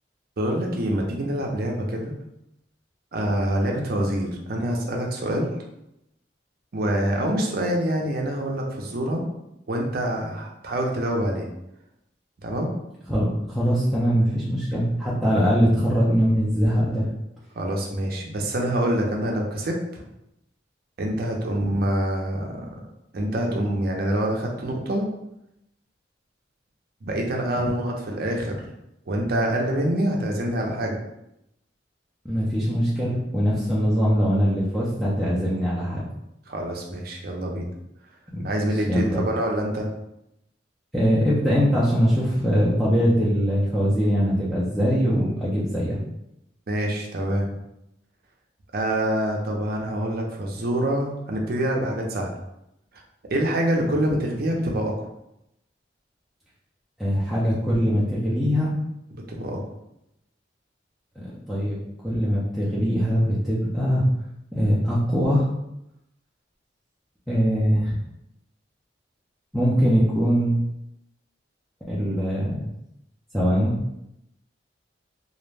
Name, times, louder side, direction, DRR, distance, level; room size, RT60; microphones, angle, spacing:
voice 1, 0.4-2.1 3.1-5.5 6.7-9.2 9.7-11.5 12.4-12.7 17.6-20.0 21.0-22.6 23.1-25.1 27.0-28.6 29.1-31.0 36.5-37.7 38.4-39.9 45.0-45.3 46.7-47.5 48.7-52.4 53.3-55.1 59.3-59.6, right 1 dB, 55° right, 0 dB, 0.5 m, -26 dB
voice 2, 13.1-17.0 27.6-27.7 32.2-36.0 38.3-38.5 38.9-39.2 40.9-46.0 57.0-58.7 61.5-61.8 62.0-64.0 64.5-65.5 67.3-68.0 69.5-70.5 71.9-72.7 73.3-73.8, equal, ahead, -9 dB, 0.4 m, -22 dB
2.3 x 2.1 x 3.2 m, 0.84 s
head